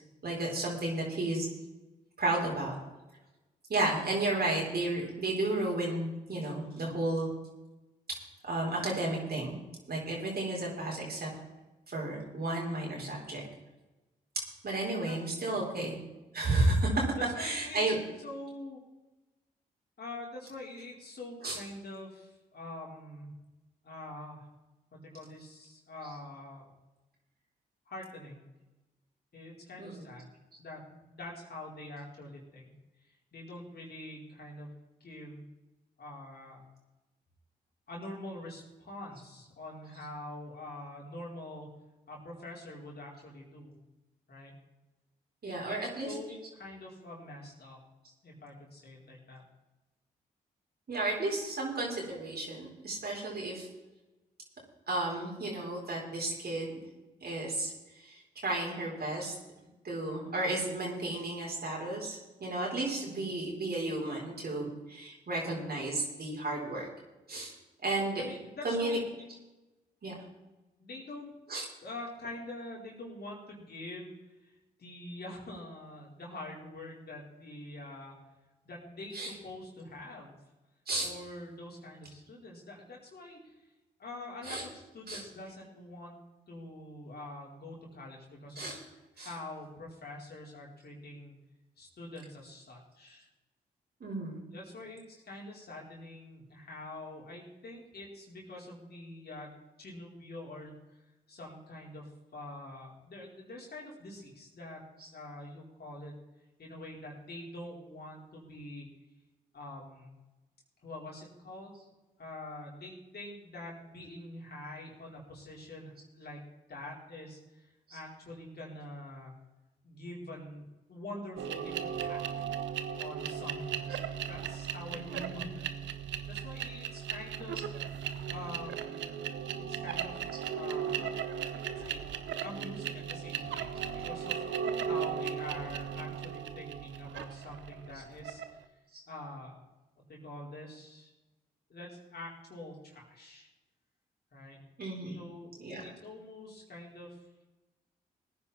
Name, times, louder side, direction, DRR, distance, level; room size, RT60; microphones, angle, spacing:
voice 1, 0.2-1.5 2.2-2.7 3.7-7.3 8.4-9.5 9.9-11.3 11.9-13.4 14.6-15.9 16.3-17.0 17.4-18.0 21.4-21.6 29.8-30.0 45.4-46.1 50.9-53.7 54.9-56.8 57.2-57.7 58.0-59.3 59.8-66.9 67.3-67.5 67.8-68.3 68.6-69.0 70.0-70.1 71.5-71.6 79.1-79.3 80.9-81.1 84.4-84.6 85.1-85.2 88.6-88.8 89.2-89.3 94.0-94.4 124.9-125.5 144.8-145.2 145.6-145.8, right 2 dB, 55° right, -2 dB, 4.5 m, -33 dB
voice 2, 15.0-15.6 17.1-18.8 20.0-23.3 23.8-24.5 24.9-26.7 27.9-28.4 29.3-30.3 30.6-32.7 33.0-34.7 35.0-35.4 36.0-36.6 37.9-41.7 42.1-43.7 44.3-44.5 45.4-47.8 48.2-49.4 63.0-63.2 68.2-69.0 70.8-71.3 71.8-74.1 74.4-78.1 78.6-80.4 81.0-83.6 84.0-86.2 86.5-88.7 89.1-91.3 91.8-93.3 94.5-99.5 99.8-100.8 101.3-104.8 105.1-106.1 106.6-108.9 109.5-110.1 110.8-111.8 112.2-116.4 116.7-119.3 119.8-122.5 123.0-123.9 124.3-125.7 126.3-127.7 128.3-129.1 129.6-130.2 130.5-131.2 131.5-132.0 132.4-138.7 139.1-139.6 140.1-141.1 141.7-143.5 144.3-144.6 145.2-147.2, left 1 dB, 55° left, -2 dB, 4.4 m, -45 dB
sound 1, 121.4-138.6, right 8 dB, 80° right, 0.8 m, -37 dB
17.5 x 9.8 x 4.3 m, 1.1 s
supercardioid pair, 40°, 19 cm